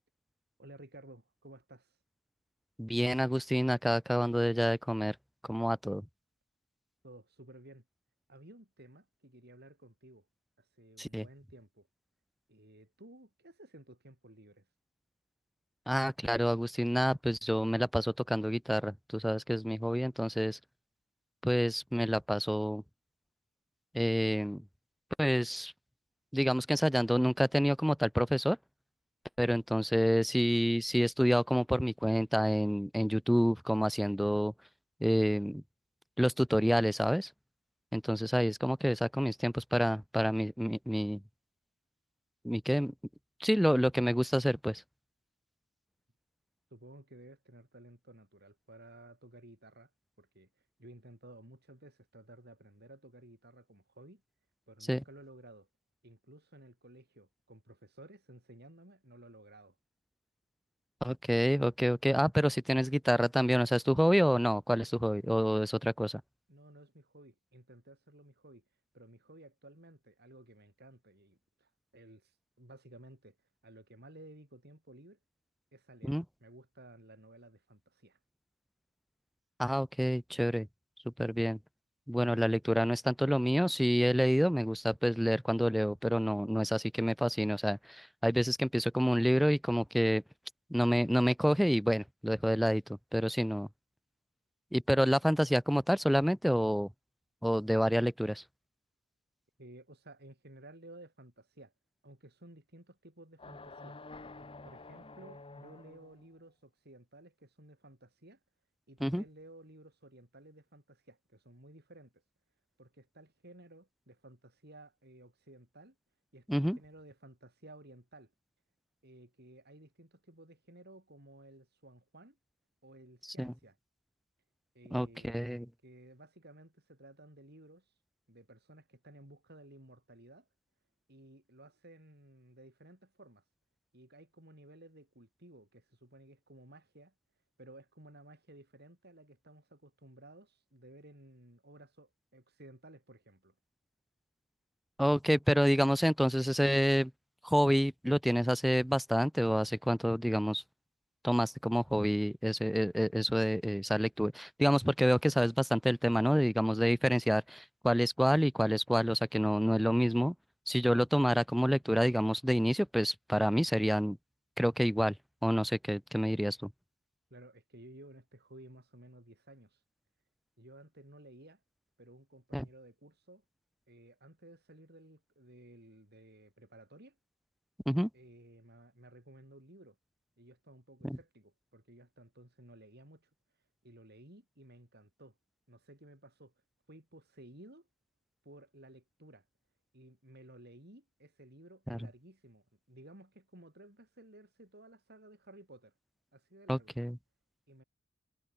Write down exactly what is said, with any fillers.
Hola Ricardo, ¿cómo estás? Bien, Agustín, acá acabando de ya de comer. ¿Cómo va todo? Todo súper bien. Había un tema que quería hablar contigo hace un Sí. buen tiempo. Eh, ¿tú qué haces en tus tiempos libres? Ah, claro, Agustín, nada, pues yo me la paso tocando guitarra. Tú sabes que es mi hobby, entonces, pues me la paso, eh, pues, digamos que ensayando. Nunca he tenido como tal profesor, pero entonces sí, sí he estudiado como por mi cuenta en, en YouTube, como haciendo em, los tutoriales, ¿sabes? Entonces ahí es como que saco mis tiempos para, para mi, mi, mi, mi qué, sí, lo, lo que me gusta hacer, pues. Supongo que debes tener talento natural para tocar guitarra, porque yo he intentado muchas veces tratar de aprender a tocar guitarra como hobby, pero Sí. nunca lo he logrado. Incluso en el colegio, con profesores enseñándome, no lo he logrado. Ok, ok, ok. Ah, pero si tienes guitarra también, o sea, ¿es tu hobby o no? ¿Cuál es tu hobby? ¿O es otra cosa? No, no es mi hobby. Intenté hacerlo mi hobby, pero mi hobby actualmente, algo que me encanta y el, básicamente a lo que más le dedico tiempo libre es a leer. ¿Mm? Me gustan las novelas de fantasía. Ah, ok, chévere, súper bien. Bueno, la lectura no es tanto lo mío, sí he leído, me gusta pues leer cuando leo, pero no, no es así que me fascina. O sea, hay veces que empiezo como un libro y como que no me, no me coge y bueno, lo dejo de ladito, pero sí no. ¿Y pero la fantasía como tal solamente o, o de varias lecturas? Eh, o sea, en general leo de fantasía, aunque son distintos tipos de fantasía. Por ejemplo, yo leo libros occidentales que son de fantasía y Ujú. también leo libros orientales de fantasía, que son muy diferentes, porque está el género de fantasía eh, occidental y está el Ujú. género de fantasía oriental, eh, que hay distintos tipos de género como el Xuanjuan o el Sí, Ciencia, ok, eh, que básicamente se tratan de libros de personas que están en busca de la inmortalidad y lo hacen de diferentes formas. Y hay como niveles de cultivo, que se supone que es como magia, pero es como una magia diferente a la que estamos acostumbrados de ver en obras o- occidentales, por ejemplo. ok, pero digamos entonces ese hobby lo tienes hace bastante o hace cuánto, digamos, tomaste como hobby ese, e- e- eso de eh, esa lectura. Digamos, porque veo que sabes bastante del tema, ¿no? De, digamos, de diferenciar cuál es cuál y cuál es cuál, o sea que no, no es lo mismo. Si yo lo tomara como lectura, digamos, de inicio, pues para mí serían, creo que igual, o no sé qué, qué me dirías tú. Claro, es que yo llevo en este hobby más o menos diez años. Yo antes no leía, pero un Eh, compañero de curso, eh, antes de salir del, del- de preparatoria, ujú, eh, me, me recomendó un libro y yo estaba un poco escéptico porque yo hasta entonces no leía mucho y lo leí y me encantó. No sé qué me pasó, fui poseído por la lectura y me lo leí. Ese libro es claro, larguísimo, digamos que es como tres veces leerse toda la saga de Harry Potter, así de largo. ok. Y me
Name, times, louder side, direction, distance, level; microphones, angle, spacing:
voice 1, 0.6-2.0 7.0-7.9 8.3-10.3 10.6-11.9 12.5-14.7 46.7-49.9 50.2-50.5 50.8-54.2 54.7-55.7 56.0-59.8 66.5-68.6 68.9-73.4 73.6-75.2 75.7-78.2 99.6-101.7 102.0-104.0 104.6-108.4 108.9-112.2 112.8-116.0 116.3-118.3 119.0-122.4 122.8-123.8 124.7-125.5 125.8-127.9 128.3-130.5 131.1-133.4 133.9-137.1 137.6-143.5 167.3-169.8 170.6-171.6 172.0-173.4 173.9-177.2 178.1-180.0 180.4-183.3 183.8-185.3 185.7-186.5 186.9-187.9 188.4-189.5 189.9-195.9 196.3-197.0 197.7-197.8, right 1 dB, 55° right, 7.2 m, -55 dB
voice 2, 2.8-5.1 5.5-6.0 11.0-11.2 15.9-20.6 21.4-22.8 23.9-24.6 25.2-25.7 26.3-28.6 29.4-34.5 35.0-35.6 36.2-37.3 37.9-41.2 42.4-42.9 43.4-44.8 54.9-55.0 61.0-66.2 76.0-76.2 79.6-80.7 81.2-81.6 82.1-90.2 90.7-92.8 93.1-93.7 94.7-96.9 97.4-98.4 109.0-109.2 116.5-116.8 123.4-123.5 124.9-125.7 145.0-147.1 147.4-150.6 151.2-160.3 160.7-164.2 164.6-165.1 165.4-166.6 172.5-172.7 177.9-178.1 181.0-181.2 191.9-192.0 196.7-197.2, equal, ahead, 0.7 m, -28 dB
sound 1, 103.4-106.3, left 3 dB, 25° left, 1.3 m, -50 dB
head